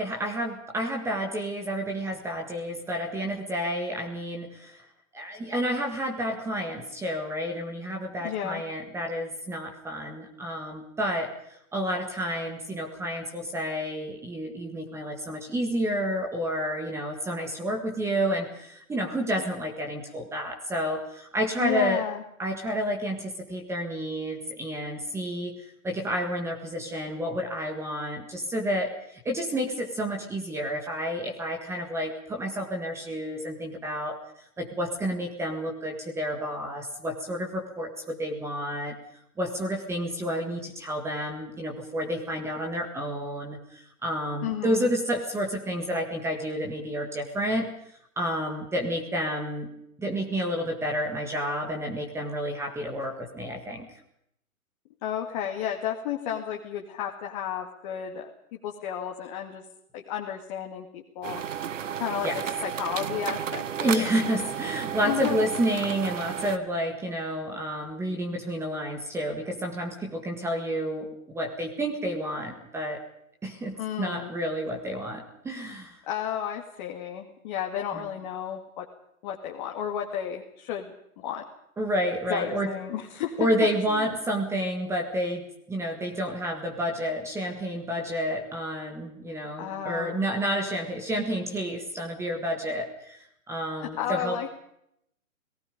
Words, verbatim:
I have I have bad days, everybody has bad days, but at the end of the day, I mean and I have had bad clients too, right? And when you have a bad Yeah. client, that is not fun. Um, but a lot of times, you know, clients will say, you you make my life so much easier, or, you know, it's so nice to work with you. And, you know, who doesn't like getting told that? So I try to Yeah. I try to like anticipate their needs and see like if I were in their position, what would I want? Just so that it just makes it so much easier if I if I kind of like put myself in their shoes and think about like what's going to make them look good to their boss, what sort of reports would they want, what sort of things do I need to tell them, you know, before they find out on their own. Um, those are Mhm. the so- sorts of things that I think I do that maybe are different, um, that make them that make me a little bit better at my job and that make them really happy to work with me, I think. Oh, okay. Yeah, it definitely sounds like you would have to have good people skills and, and just like understanding people, kind of like a Yes. psychology aspect to it. Yes. Lots of listening and lots of like, you know, um, reading between the lines too, because sometimes people can tell you what they think they want, but it's not Mm. really what they want. Oh, I see. Yeah, they don't really know what what they want or what they should want. Right, Is that what right. you're Or saying? or they want something, but they, you know, they don't have the budget, champagne budget on, you know, or Oh. not not a champagne champagne taste on a beer budget, um, Oh, to I like help.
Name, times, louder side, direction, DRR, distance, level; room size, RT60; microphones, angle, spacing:
voice 1, 0.0-4.9 5.1-22.0 22.4-34.2 34.6-39.0 39.4-47.7 48.2-49.7 50.0-53.9 62.2-62.4 63.8-73.0 73.4-76.0 77.9-78.1 81.8-82.7 83.4-94.4, equal, 5° right, 3 dB, 1.8 m, -30 dB
voice 2, 8.2-8.6 21.6-22.2 44.4-44.9 55.0-59.6 59.9-61.4 62.0-62.3 62.6-64.1 65.0-65.4 73.8-74.3 76.1-78.9 79.2-80.9 81.2-81.4 82.3-83.5 83.9-84.1 89.6-90.2 94.0-94.5, left 10 dB, 30° left, 1 dB, 2.2 m, -32 dB
sound 1, 61.2-66.6, right 9 dB, 55° right, 1.4 m, -33 dB
30.0 x 18.5 x 5.2 m, 0.75 s
hypercardioid pair, 145°, 44 cm